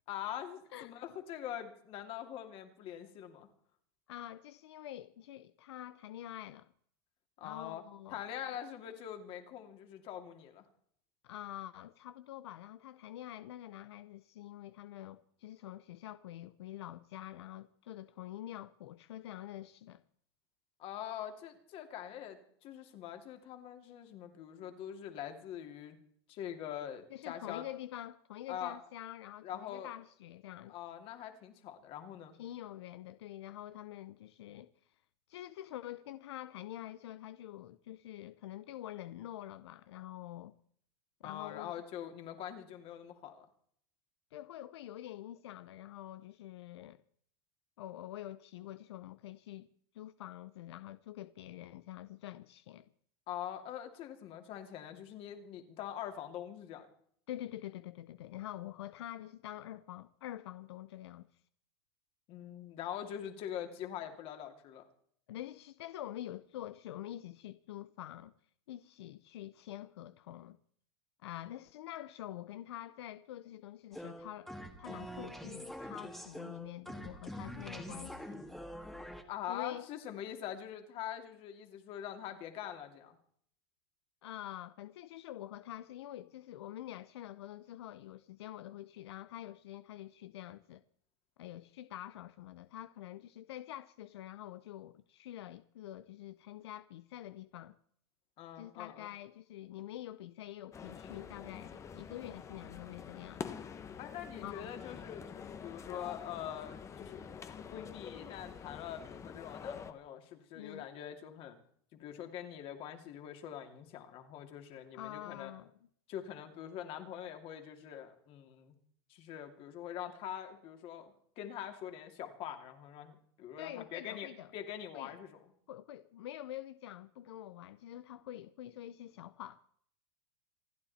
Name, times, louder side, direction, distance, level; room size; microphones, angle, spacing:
voice 1, 0.1-3.5 7.4-7.8 8.1-10.6 20.8-26.0 26.3-27.6 28.5-28.8 29.4-29.9 30.7-32.4 41.2-43.5 53.3-56.9 62.3-64.8 79.3-83.2 98.4-99.1 104.0-111.6 111.9-115.5 116.1-118.7 119.1-125.5, left 10 dB, 45° left, 2.8 m, -44 dB
voice 2, 0.7-1.0 4.1-6.7 7.4-8.6 11.2-20.0 27.1-30.7 32.4-34.7 35.3-40.5 41.2-41.7 44.3-47.0 47.8-49.7 49.9-52.9 57.3-61.3 65.3-68.3 68.7-70.6 71.2-74.5 74.8-78.4 79.5-79.9 84.2-90.8 91.4-97.8 98.6-103.5 104.4-104.7 110.5-110.8 114.9-115.7 123.6-124.5 124.9-125.2 125.7-129.6, left 13 dB, 90° left, 0.7 m, -46 dB
sound 1, 73.9-79.2, equal, ahead, 1.8 m, -45 dB
sound 2, 100.7-109.9, left 7 dB, 20° left, 1.1 m, -47 dB
27.5 x 10.0 x 4.3 m
supercardioid pair, 140°, 13 cm